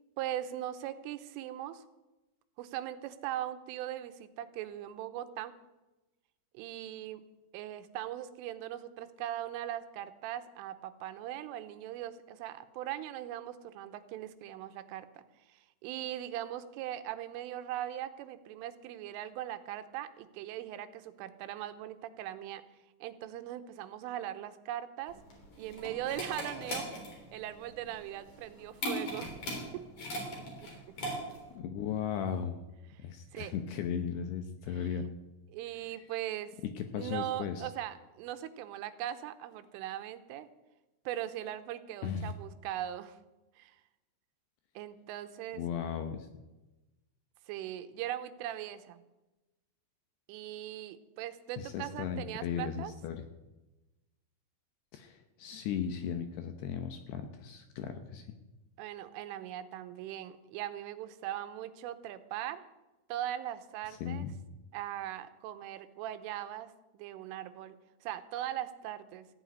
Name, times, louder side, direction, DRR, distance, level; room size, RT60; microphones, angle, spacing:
voice 1, 0.2-1.8 2.6-5.5 6.5-7.2 7.5-15.2 15.5-22.6 23.0-25.2 25.6-26.9 27.3-29.3 29.7-29.8 33.3-33.5 34.7-34.9 35.5-36.5 36.9-40.5 41.1-43.2 43.6-43.8 44.8-45.6 47.5-49.0 50.3-52.9 58.8-62.6 63.1-64.3 64.7-67.8 68.0-69.3, right 12 dB, 85° right, 10 dB, 3.4 m, -40 dB
sound 1, 25.1-31.6, equal, 40° left, 4.4 m, -39 dB
voice 2, 31.5-32.6 33.0-35.1 36.8-37.6 42.0-42.3 45.5-46.3 51.6-53.2 54.9-58.3 64.0-64.3, left 8 dB, 75° left, 7 dB, 2.5 m, -36 dB
15.0 x 9.2 x 9.3 m, 1.0 s
omnidirectional pair, 5.7 m